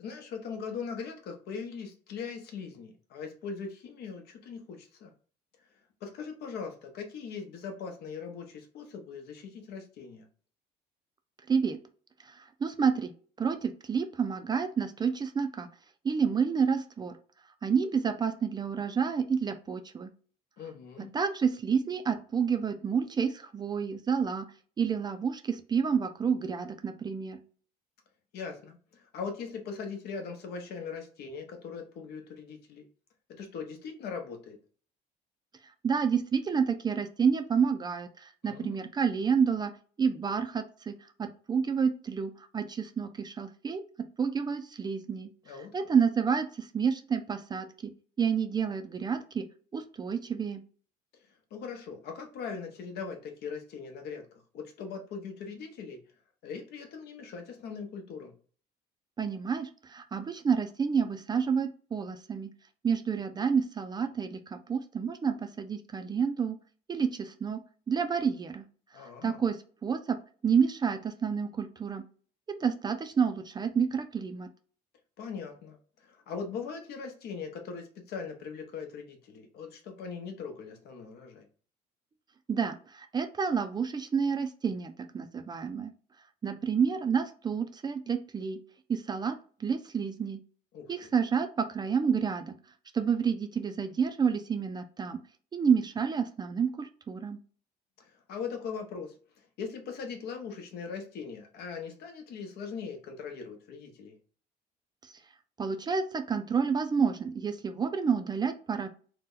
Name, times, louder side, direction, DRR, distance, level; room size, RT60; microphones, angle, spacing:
voice 1, 0.0-5.1 6.0-10.3 20.6-21.1 28.3-32.9 33.3-34.6 38.4-38.8 45.4-45.7 51.2-54.2 54.5-56.0 56.4-58.3 68.9-69.4 75.2-81.5 90.7-91.1 98.0-99.1 99.6-104.1, left 5 dB, 75° left, 4 dB, 0.8 m, -40 dB
voice 2, 11.5-11.8 12.4-13.1 13.4-15.7 16.0-17.2 17.6-20.1 21.1-24.5 24.8-27.4 35.8-39.7 40.0-45.3 45.7-47.9 48.2-49.5 49.7-50.6 59.2-62.5 62.8-66.6 66.9-67.6 67.9-68.6 69.2-69.6 69.8-70.2 70.4-72.0 72.5-74.5 82.5-85.9 86.4-88.6 88.9-90.4 90.9-92.6 92.9-95.2 95.5-97.4 105.6-108.9, right 6 dB, 25° right, 7 dB, 0.3 m, -29 dB
2.8 x 2.1 x 3.7 m, 0.42 s
cardioid pair, 110°, 17 cm